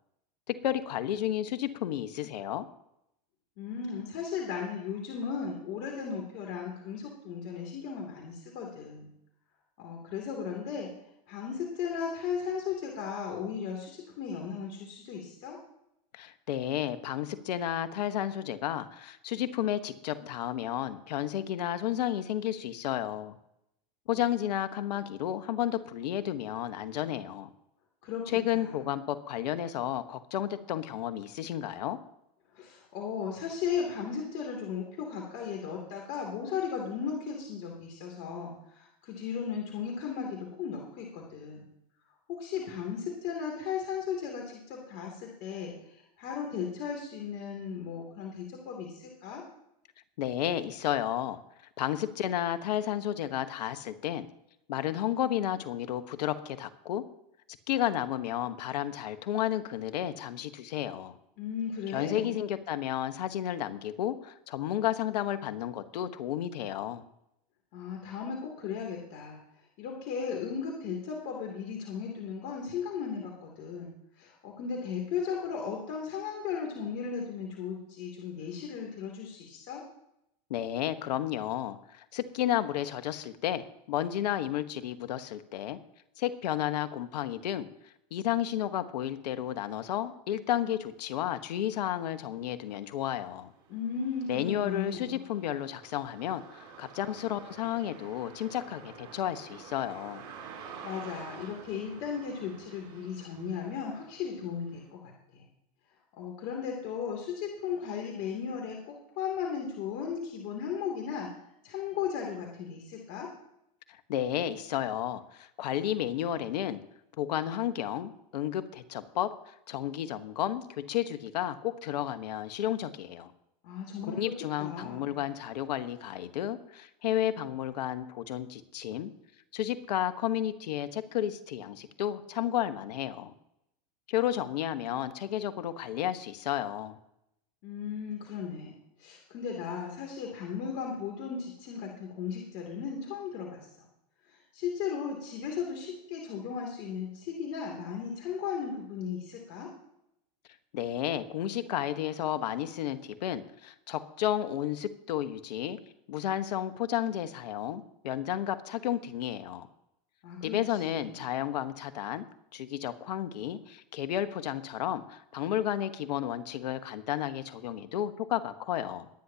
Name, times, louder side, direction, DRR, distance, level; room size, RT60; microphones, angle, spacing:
voice 1, 0.5-2.7 16.1-23.4 24.1-27.5 28.3-32.0 50.2-51.4 51.8-54.3 54.7-57.0 57.7-61.2 61.9-67.0 80.5-85.8 86.2-87.7 88.1-93.5 94.3-96.4 96.8-100.2 114.1-116.8 117.2-123.3 124.1-129.1 129.5-133.3 134.1-137.0 150.7-155.8 156.1-159.7 160.4-162.2 162.5-169.1, left 12 dB, 75° left, 11 dB, 1.3 m, -32 dB
voice 2, 3.6-9.1 9.8-10.9 11.3-15.6 28.0-28.8 32.5-41.7 42.3-45.7 46.2-49.4 61.4-62.3 67.7-69.4 69.8-79.8 93.7-95.2 100.6-105.4 106.2-111.3 111.6-113.3 123.6-124.3 124.6-125.2 137.6-143.9 144.3-149.7 160.2-161.1, left 7 dB, 50° left, 0 dB, 2.9 m, -36 dB
sound 1, 91.5-91.6 92.0-104.9, right 6 dB, 75° right, 5.1 m, -50 dB
22.0 x 9.7 x 2.9 m, 0.79 s
hypercardioid pair, 115°, 21 cm